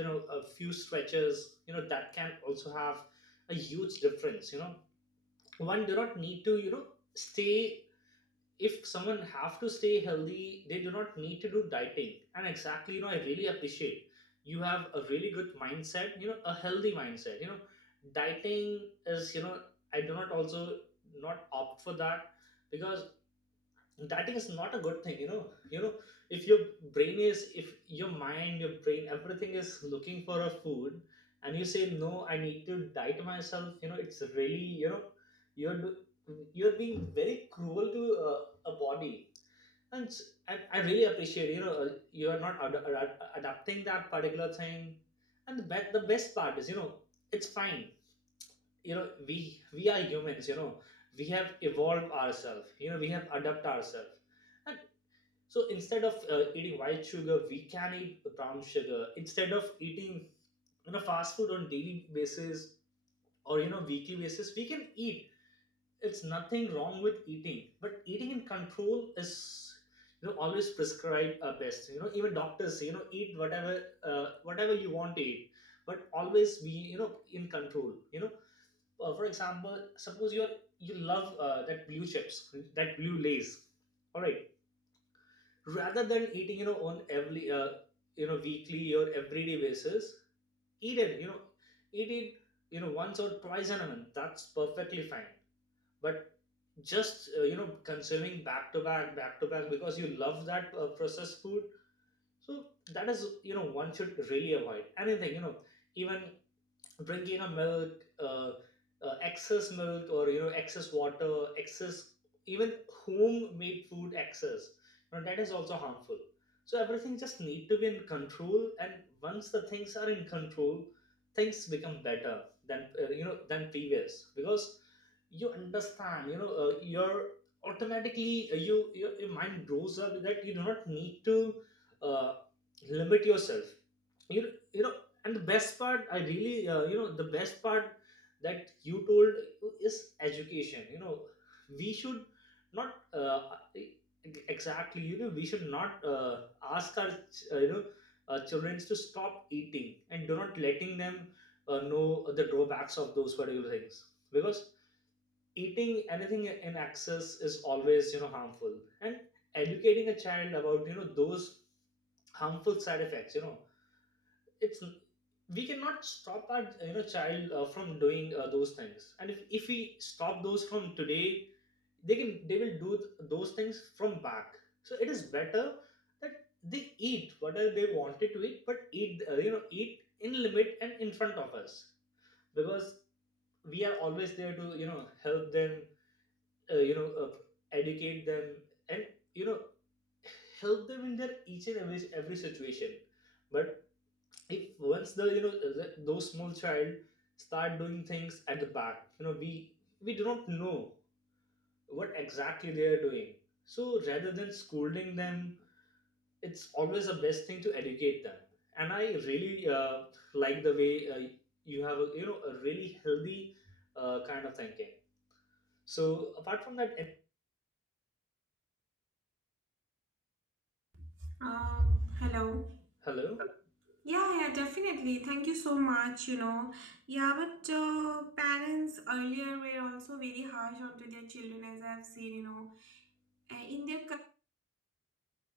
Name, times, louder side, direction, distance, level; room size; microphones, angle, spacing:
voice 1, 0.0-3.0 3.5-4.8 5.6-6.9 7.1-7.8 8.6-14.0 14.5-17.6 18.0-19.6 19.9-20.8 21.1-22.2 22.7-23.0 24.0-31.0 31.4-35.0 35.6-35.9 36.3-39.2 39.9-44.9 45.5-46.9 47.3-47.9 48.8-54.1 54.7-54.8 55.5-60.2 60.8-62.7 63.5-65.2 66.0-69.8 70.2-78.3 79.0-83.6 84.1-84.4 85.6-87.8 88.2-90.1 90.8-91.4 91.9-92.3 92.7-95.3 96.0-96.2 96.8-101.7 102.5-105.5 106.0-106.3 107.0-108.6 109.0-112.0 112.5-114.7 115.1-116.2 116.7-120.9 121.4-122.4 122.7-124.7 125.3-127.3 127.6-131.6 132.0-132.4 132.8-133.7 134.3-137.9 138.4-142.2 142.7-143.9 144.2-147.9 148.3-151.2 151.7-154.0 154.3-154.6 155.6-159.2 159.5-161.5 162.3-163.6 164.6-164.9 165.5-171.4 172.0-174.5 174.8-175.8 176.2-176.3 176.6-179.9 180.2-181.8 182.5-182.9 183.6-185.9 186.7-187.4 187.7-188.6 188.9-189.1 189.3-189.6 190.2-193.0 193.5-193.7 194.5-197.0 197.5-199.6 200.0-200.9 201.9-203.3 203.7-205.5 206.4-208.4 208.7-211.3 211.7-213.5 214.0-214.9 215.9-217.0 223.1-223.4, left 1 dB, 20° left, 2.5 m, -35 dB
voice 2, 221.4-222.8 223.4-223.5 224.0-233.0 233.5-234.2, right 2 dB, 70° right, 3.0 m, -35 dB
21.5 x 8.9 x 3.1 m
head